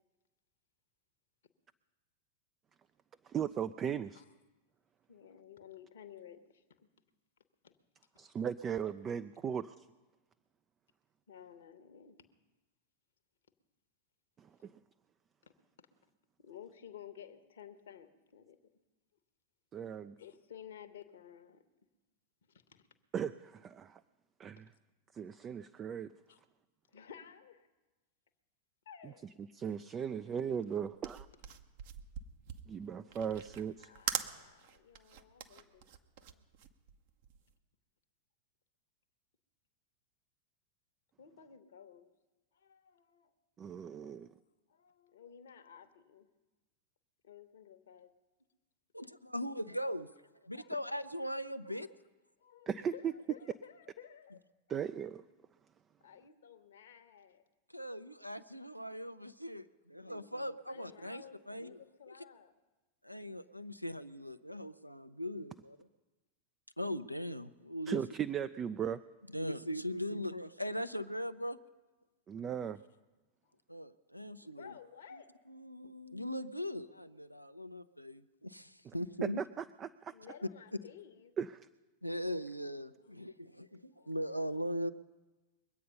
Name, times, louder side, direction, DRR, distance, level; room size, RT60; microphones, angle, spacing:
voice 1, 3.2-4.2 8.2-9.9 14.4-14.7 19.7-20.2 23.1-24.0 24.4-24.7 25.1-26.1 29.0-29.1 29.5-31.3 32.7-33.9 43.6-44.3 52.7-52.9 54.7-55.2 67.9-69.0 72.3-72.8 78.9-79.0 79.4-80.1 81.4-81.7, right 8 dB, 25° right, 12 dB, 0.3 m, -37 dB
voice 2, 5.1-6.9 7.6-7.8 11.3-12.2 15.4-15.5 16.4-18.6 20.2-21.6 22.5-22.9 26.3-26.4 26.9-27.7 28.9-29.2 33.8-35.8 36.2-36.4 41.2-42.1 42.5-43.3 43.8-44.3 44.7-46.3 47.2-48.1 50.5-51.0 51.7-51.9 52.4-54.4 54.7-54.8 56.0-57.4 60.0-62.5 73.4-73.5 74.4-75.3 80.1-81.3 83.3-83.4 84.0-84.3, left 8 dB, 60° left, 7 dB, 1.1 m, -54 dB
sound 1, 30.8-37.5, right 8 dB, 50° right, 0.9 m, -42 dB
voice 3, 48.9-50.1 50.4-51.9 57.7-62.1 63.0-65.9 66.8-68.0 69.3-71.6 73.7-74.7 75.1-75.2 75.5-79.4 82.0-84.9, equal, 90° left, 10 dB, 0.5 m, -40 dB
22.5 x 8.4 x 5.5 m, 1.2 s
figure-of-eight pair, 90°, 0 cm